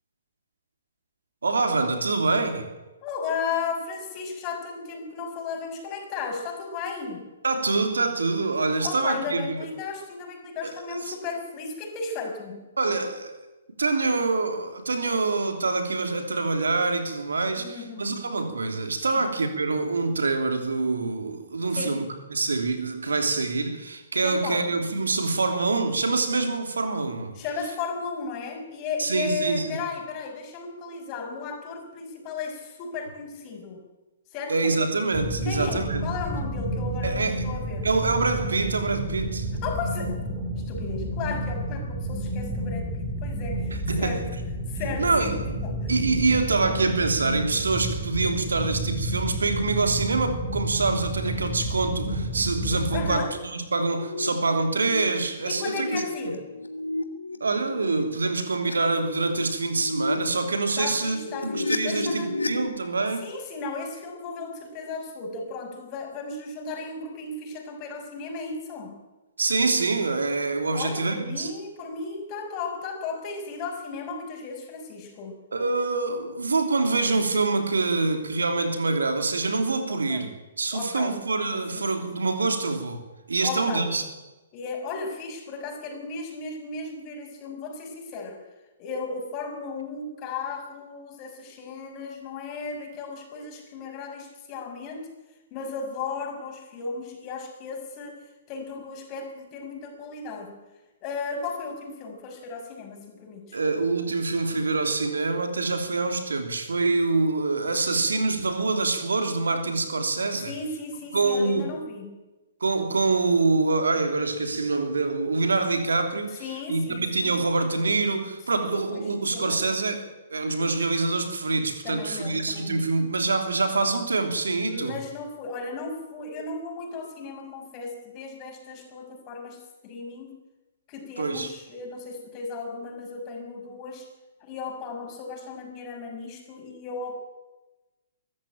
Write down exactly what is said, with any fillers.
Olá, Wanda, tudo bem? Olá, Francisco, já há tanto tempo que não falávamos. Como é que estás? Está tudo bem? Está tudo, está tudo. Olha, estava Opa, ainda bem que aqui. ligaste, ainda bem que ligaste, estou mesmo super feliz. O que é que tens feito? Olha, tenho, tenho estado aqui a trabalhar e tudo mais, mas olha uma coisa. Estava aqui a ver um, um trailer do, de um filme que Sim. vai sair, que vai sair, que é, É o- que é qual? um filme sobre Fórmula Um. Chama-se mesmo Fórmula Um. Chama-se Fórmula Um, não é? E é. E Sim, sim, é... sim. Peraí, peraí, deixa-me localizar. O ator principal é super conhecido, É certo? exatamente, Quem é? Qual é exatamente. o nome dele que eu agora É, não estou a é, é, ver? o é o Brad Pitt, é o Brad Pitt. Ah, pois é. Estupidez. Claro que é. Como é que uma pessoa se esquece do Brad Pitt? Pois é. Certo. Certo, Não, sim. e, e- e eu estava aqui a pensar em pessoas que podiam gostar deste tipo de filmes para ir comigo ao cinema, porque, como sabes, eu tenho aquele desconto se, por exemplo, vão quatro Aham. pessoas, pagam, só pagam três. E Assim, eu quando é que tenho queres ir? que. Olha, podemos combinar durante este fim de semana, só que eu não sei Está fixe, está se fixe. gostarias deste tipo de Deixa-me. filme também. Sim, sim, não, esse filme vou vê-lo de certeza absoluta. Pronto, va- vamos nos juntar aí um grupinho fixe então para ir ao cinema, é isso? Sim, sim, é, o Olha, objetivo por é esse. mim, por mim, está top, está top. Tens ido ao cinema muitas vezes, Francisco? Ah, vou quando vejo um filme que, que realmente me agrada, ou seja, não vou por Ok, ir. Se o ok, filme for, sim, for do sim. meu gosto, eu vou. E este é Ok. um deles. E é, olha, fixe, por acaso quero mesmo, mesmo, mesmo ver esse filme. Vou-te ser sincero. Eu, Fórmula um, carros, essas cenas, não é daquelas coisas que me agradam especialmente, mas adoro bons filmes e acho que esse tem todo o aspecto de ter muita qualidade. Ah, qual foi o último filme que foste ver ao cinema, se me permites? Eh, o último filme que fui ver ao cinema até já foi há uns tempos. Foi o eh, Assassinos da Rua das Flores, de Martin Scorsese, Sim, sim, sim, sim, olha, ainda não com, vi. com, com o. Ai, agora esqueci o nome dele. O Leonardo DiCaprio Sim, e sim, também tinha o sim. Robert De Niro. Pronto, Sim, pois, o, o- o Scorsese também. é, é um dos meus realizadores preferidos, portanto Também foi meu, esse também último meu. filme. Mas já, já faz um tempo, sim, e Mas tu? não fui, olha, não fui, eu não vou muito ao cinema, confesso, desde estas plataformas de streaming que Pois. temos, eu não sei se tu tens alguma, mas eu tenho duas, e opa, uma pessoa gasta uma dinheirama nisto e eu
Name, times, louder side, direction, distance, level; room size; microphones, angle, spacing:
voice 1, 1.4-2.7 7.4-9.6 10.6-10.7 11.1-11.2 12.8-13.3 13.8-27.4 29.0-29.8 34.5-36.0 37.0-37.4 37.8-39.5 43.7-44.2 45.0-45.4 45.9-56.0 57.4-63.2 69.4-71.5 75.5-80.3 80.6-83.0 83.3-84.0 103.5-110.5 111.1-111.7 112.6-116.4 116.7-125.0 131.2-131.5, right 3 dB, 70° right, 3.2 m, -25 dB
voice 2, 3.0-7.3 8.8-12.6 17.6-18.2 19.1-19.2 21.7-22.1 24.2-24.7 27.3-33.8 34.3-34.7 35.4-37.9 39.6-40.4 40.7-44.2 44.7-45.9 52.9-53.3 55.4-56.5 60.8-62.4 63.2-69.0 70.7-75.3 79.9-80.3 80.7-82.3 83.4-83.9 84.5-88.4 88.8-95.1 95.5-100.6 101.0-103.6 110.4-112.2 116.4-117.4 118.5-118.6 118.9-119.0 119.3-120.1 121.8-122.8 124.6-130.4 130.9-134.1 134.4-137.1, left 4 dB, 30° left, 6.5 m, -35 dB
sound 1, 35.1-53.2, right 1 dB, 15° right, 3.5 m, -30 dB
sound 2, 54.0-54.3 54.5-55.0 55.5-60.5 60.9-62.7, left 2 dB, 80° left, 2.2 m, -32 dB
23.5 x 14.0 x 9.0 m
figure-of-eight pair, 120°, 0 cm